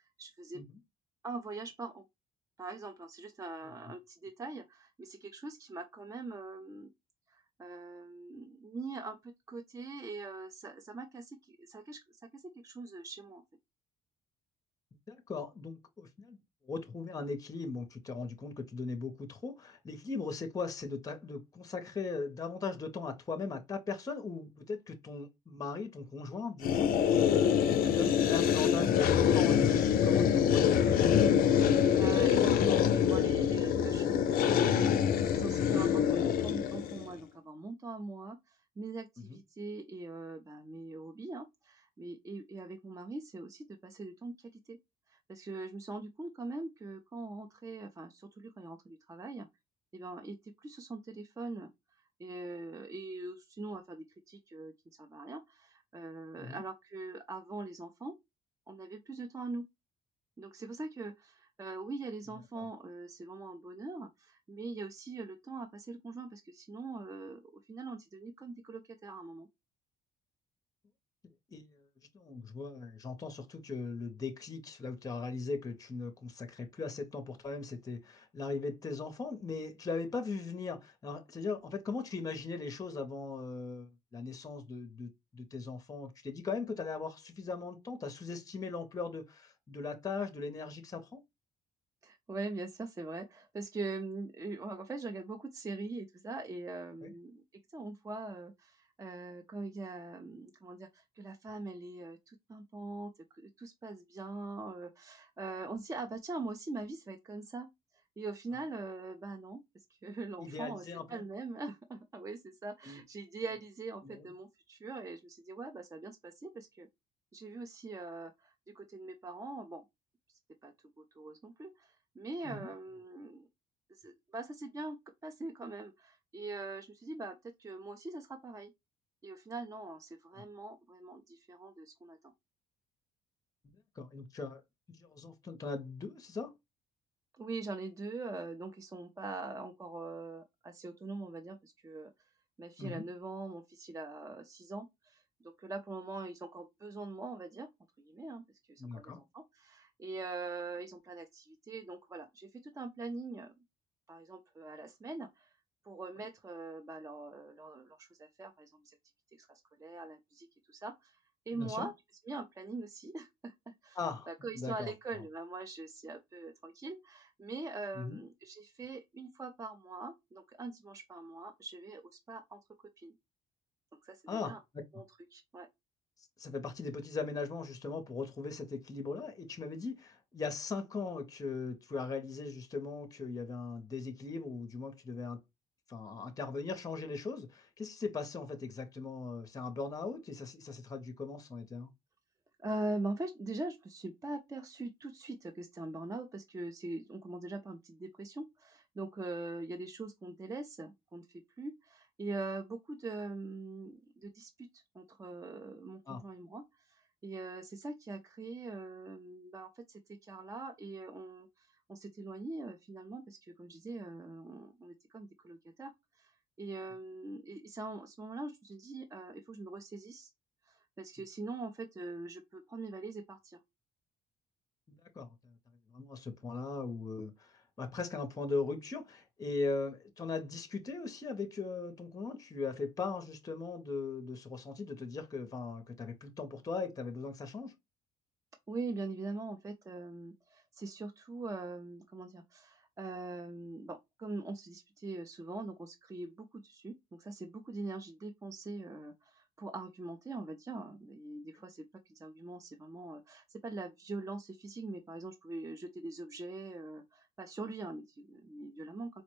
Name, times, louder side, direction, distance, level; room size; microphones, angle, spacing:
voice 1, 0.2-0.6 1.2-2.0 2.6-6.9 7.3-13.4 31.6-44.8 45.1-49.5 49.9-51.7 52.2-54.7 55.0-58.2 58.7-59.6 60.4-69.5 92.0-97.4 97.7-107.7 108.2-109.6 110.0-116.9 117.3-119.8 120.6-123.5 123.9-125.0 125.2-128.7 129.2-132.2 137.4-142.1 142.6-147.7 148.0-148.4 148.7-153.5 154.1-155.5 155.8-159.0 159.4-161.2 161.5-161.9 162.3-164.0 164.3-172.6 173.0-173.1 174.0-174.6 174.9-175.0 175.3-175.7 192.6-201.3 201.6-206.6 206.9-215.9 216.2-220.3 220.7-223.6 238.7-259.2, right 3 dB, 20° right, 0.5 m, -43 dB
voice 2, 15.1-16.4 16.6-27.5 27.8-31.2 35.1-35.3 39.3-39.4 56.4-56.6 62.6-62.7 71.5-71.8 72.1-91.2 97.0-97.1 110.4-111.2 112.8-113.0 114.0-114.3 122.4-122.7 134.0-134.6 134.9-136.5 142.8-143.0 148.8-149.2 161.5-161.9 164.0-164.3 164.5-165.2 167.9-168.2 174.3-174.8 176.4-185.4 185.9-191.9 206.1-206.2 224.9-225.3 225.9-237.7, left 4 dB, 20° left, 0.6 m, -39 dB
sound 1, 26.6-37.1, left 8 dB, 60° left, 0.4 m, -26 dB
4.2 x 2.1 x 3.0 m
cardioid pair, 110°, 17 cm